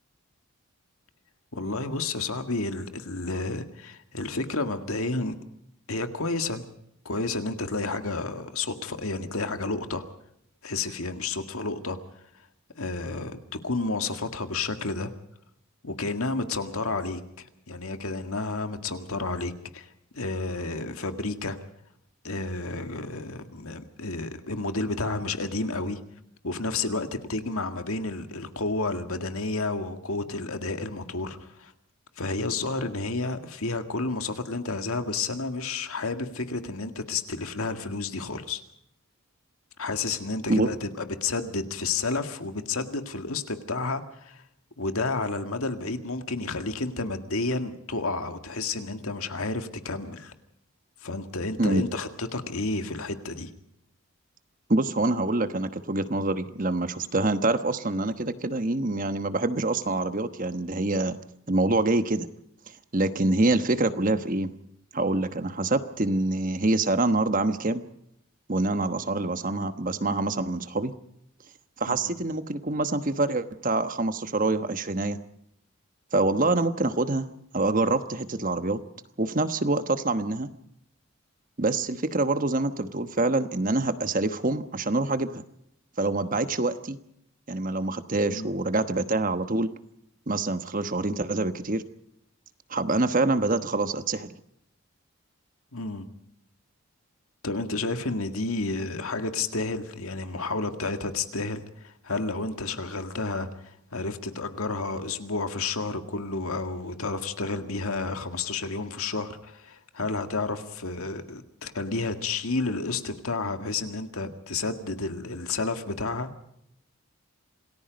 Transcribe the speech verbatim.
والله بص يا صاحبي، ال- ال- الفكرة مبدئيا هي كويسة. كويسة ان انت تلاقي حاجة صدفة، يعني تلاقي حاجة لقطة. اسف، يعني مش صدفة، لقطة. أه تكون مواصفاتها بالشكل ده، وكأنها متسنطرة عليك، يعني هي كأنها متسنطرة عليك. أه فابريكا. أه أه الموديل بتاعها مش قديم قوي، وفي نفس الوقت بتجمع ما بين ال- القوة البدنية وقوة الأداء الموتور. فهي الظاهر ان هي فيها كل المواصفات اللي انت عايزها، بس انا مش حابب فكرة ان انت تستلف لها الفلوس دي خالص. حاسس ان انت كده ب- هتبقى بتسدد في السلف وبتسدد في القسط بتاعها، وده على المدى البعيد ممكن يخليك انت ماديا تقع او تحس ان انت مش عارف تكمل. فانت انت انت مم. خطتك ايه في الحتة دي؟ بص، هو انا هقول لك، انا كانت وجهة نظري لما شفتها. انت عارف اصلا ان انا كده كده ايه، يعني ما بحبش اصلا العربيات، يعني اللي هي الموضوع جاي كده. لكن هي الفكرة كلها في ايه؟ هقول لك، انا حسبت ان هي سعرها النهارده عامل كام بناء على الاسعار اللي بسمعها بسمعها مثلا من صحابي. فحسيت ان ممكن يكون مثلا في فرق بتاع خمستاشر عشرين. فوالله انا ممكن اخدها، ابقى جربت حتة العربيات وفي نفس الوقت اطلع منها. بس الفكرة برضو زي ما انت بتقول فعلا، ان انا هبقى سالفهم عشان اروح اجيبها. فلو ما اتباعتش وقتي، يعني ما لو ما خدتهاش ورجعت بعتها على طول، مثلا في خلال شهرين ثلاثة بالكتير، هبقى انا فعلا بدأت خلاص اتسحل. مم. طب انت شايف ان دي حاجة تستاهل؟ يعني المحاولة بتاعتها تستاهل؟ هل لو انت شغلتها، عرفت تأجرها اسبوع في الشهر كله، او تعرف تشتغل بيها خمستاشر يوم في الشهر، هل هتعرف اه، تخليها تشيل القسط بتاعها بحيث ان انت تسدد ال- السلف بتاعها؟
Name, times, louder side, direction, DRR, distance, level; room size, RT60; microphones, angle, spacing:
voice 1, 1.5-5.4 5.9-6.6 7.1-10.1 10.6-12.0 12.8-15.1 15.8-19.9 20.1-21.6 22.2-26.0 26.4-31.7 32.2-38.6 39.8-44.4 44.8-50.3 51.0-53.5 71.8-72.2 88.3-88.5 95.7-96.1 97.4-116.3, left 3 dB, 75° left, 7 dB, 2.0 m, -31 dB
voice 2, 54.7-61.2 61.5-62.3 62.9-64.5 64.9-67.8 68.5-70.9 71.8-75.2 76.1-77.3 77.5-78.8 79.2-80.5 81.6-85.4 86.0-87.0 87.5-89.7 90.3-91.8 92.7-94.3, right 2 dB, 35° right, 10 dB, 1.1 m, -26 dB
27.5 x 19.0 x 5.2 m, 0.74 s
head